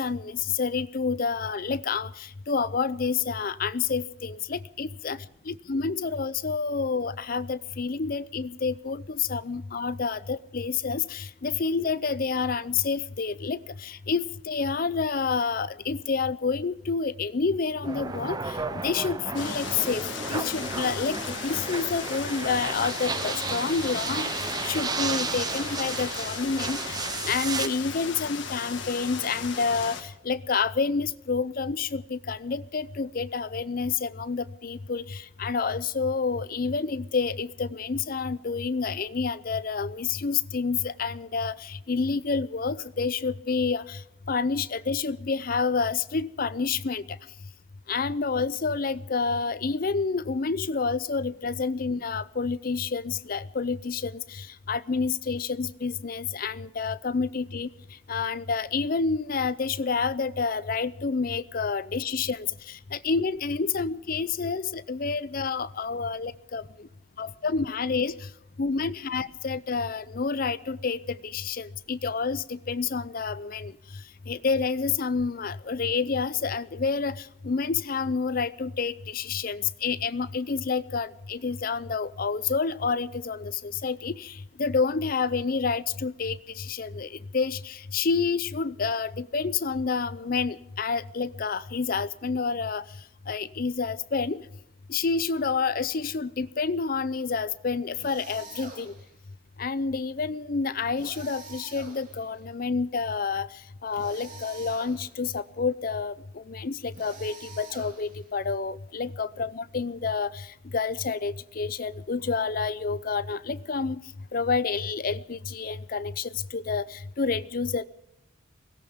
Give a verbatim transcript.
are necessary to the like uh, to avoid these uh, unsafe things. Like if uh, like humans are also have that feeling that if they go to some or the other places, they feel that uh, they are unsafe there. Like if they are uh, if they are going to anywhere on the world, they should feel like safe. This should uh, like this is a rule uh, or that strong law should be taken by the government. And even some campaigns and uh, like awareness programs should be conducted to get awareness among the people. And also even if they if the men are doing uh, any other uh, misuse things and uh, illegal works, they should be uh, punished. They should be have a strict punishment. And also like uh, even women should also represent in uh, politicians like politicians, administrations, business, and uh, community. And uh, even uh, they should have that uh, right to make uh, decisions. Uh, even in some cases where the uh, like um, after marriage, woman has that uh, no right to take the decisions. It all depends on the men. There is some uh, areas uh, where uh, women have no right to take decisions. I- emo- it is like uh, it is on the household or it is on the society. They don't have any rights to take decisions. They sh- she should uh, depends on the men, uh, like uh, his husband or uh, uh, his husband. She should or she should depend on his husband for everything. And even I should appreciate the government uh, uh, like uh, launch to support the women's, like uh, beti bachao beti padho, like uh, promoting the girl child education, ujwala yoga na- like um, provide L- lpg and connections to the to reduce the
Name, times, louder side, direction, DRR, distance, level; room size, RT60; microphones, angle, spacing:
voice 1, 0.0-18.6 18.8-20.0 20.3-27.0 27.2-44.0 44.3-47.2 47.9-57.7 58.1-66.9 67.2-68.3 68.6-73.7 74.3-92.8 93.3-94.4 94.9-98.9 99.6-103.5 103.8-114.0 114.3-117.8, left 5 dB, 45° left, 16 dB, 0.5 m, -29 dB
sound 1, 17.8-27.7, right 4 dB, 20° right, 0.5 m, -33 dB
Heavy Rain with Thunder, 19.3-30.0, left 6 dB, 60° left, 1.7 m, -37 dB
sound 2, 98.0-99.1 101.0-102.4 104.0-105.3 106.9-108.4, right 3 dB, 35° right, 3.4 m, -46 dB
23.0 x 17.0 x 3.6 m, 0.81 s
head